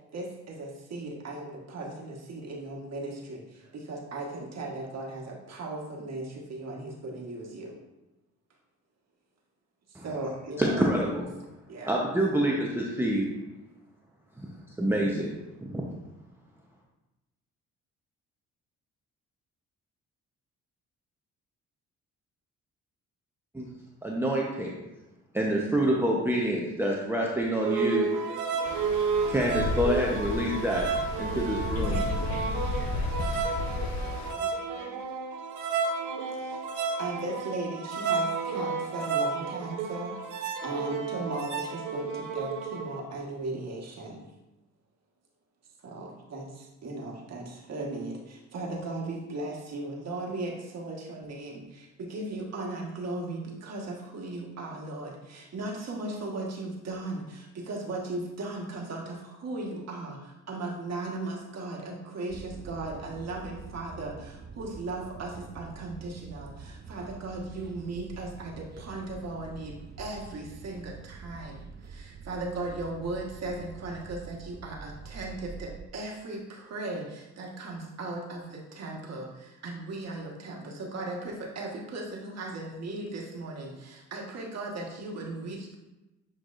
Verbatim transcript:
This is a seed. I am depositing a seed in your ministry because I can tell that God has a powerful ministry for you and he's going to use you. So, it's incredible. Yeah. I do believe it's a seed. It's amazing. Anointing and the fruit of obedience that's resting on you. Candace, go ahead and release that into this room. And this lady, she has cancer, lung cancer, and tomorrow she's going to get chemo and radiation. So that's, you know, that's her need. Father God, we bless you. Lord, we exalt your name. We give you honor and glory because of who you are, Lord. Not so much for what you've done, because what you've done comes out of who you are. A magnanimous God, a gracious God, a loving Father whose love for us is unconditional. Father God, you meet us at the point of our need every single time. Father God, your word says in Chronicles that you are attentive to every prayer that comes out of the temple, and we are your temple. So God, I pray for every person who has a need this morning. I pray, God, that you would reach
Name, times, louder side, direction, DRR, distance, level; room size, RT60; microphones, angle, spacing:
voice 1, 0.1-7.8 9.9-11.3 11.7-11.9 36.3-36.6 37.0-40.1 40.6-44.2 45.8-85.7, right 2 dB, 60° right, -1 dB, 1.5 m, -37 dB
voice 2, 10.6-11.2 11.9-13.3 14.4-15.3 15.6-15.9 23.5-23.7 24.0-24.7 25.3-28.1 29.3-30.9 31.2-32.0, right 1 dB, 10° right, -3 dB, 0.8 m, -27 dB
sound 1, 27.6-43.0, right 5 dB, 75° right, 0.9 m, -32 dB
Stream, 28.7-34.3, left 3 dB, 65° left, 0.7 m, -33 dB
voice 3, 31.7-35.0, left 2 dB, 50° left, -4 dB, 2.1 m, -47 dB
sound 2, 62.3-75.8, right 5 dB, 35° right, 0.4 m, -46 dB
8.6 x 4.8 x 2.5 m, 1.0 s
cardioid pair, 90°, 30 cm